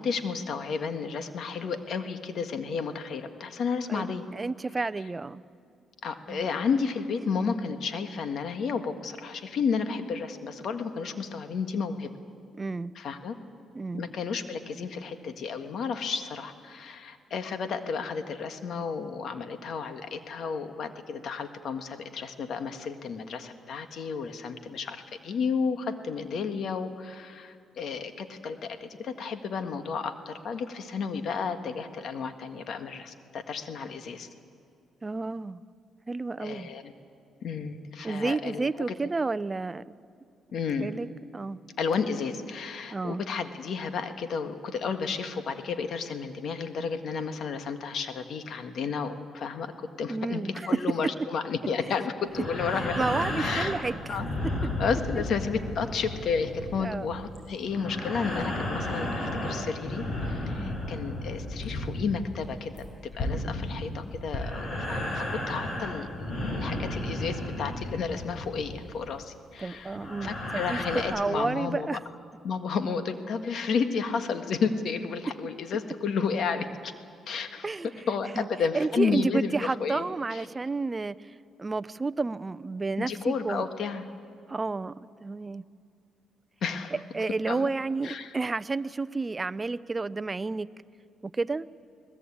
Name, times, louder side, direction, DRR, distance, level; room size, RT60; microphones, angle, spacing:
voice 1, 0.0-4.2 6.0-12.1 12.9-13.3 13.9-34.3 36.4-36.9 37.4-38.9 40.5-40.9 41.8-53.0 53.4-53.7 54.1-54.3 54.6-62.9 63.2-72.0 72.4-76.9 77.3-77.7 78.1-80.0 80.3-80.5 83.0-84.0 86.6-87.0 87.5-87.7 88.0-88.4, left 5 dB, 65° left, 8 dB, 1.6 m, -32 dB
voice 2, 4.3-5.4 6.3-6.4 12.6-12.9 13.7-14.0 35.0-35.6 36.1-36.7 38.0-39.8 40.8-41.1 41.3-41.6 42.9-43.2 50.1-50.8 53.0-53.9 56.8-57.1 60.6-60.8 63.4-63.5 69.6-70.8 71.1-72.0 77.6-77.9 78.4-78.5 78.7-81.2 81.6-83.6 84.5-85.0 85.2-85.6 87.1-90.7 91.2-91.7, right 3 dB, 25° right, 16 dB, 0.6 m, -30 dB
sound 1, 52.3-69.2 69.9-71.0, left 1 dB, 40° left, 7.9 m, -33 dB
22.5 x 19.5 x 8.7 m, 2.4 s
cardioid pair, 90°, 0 cm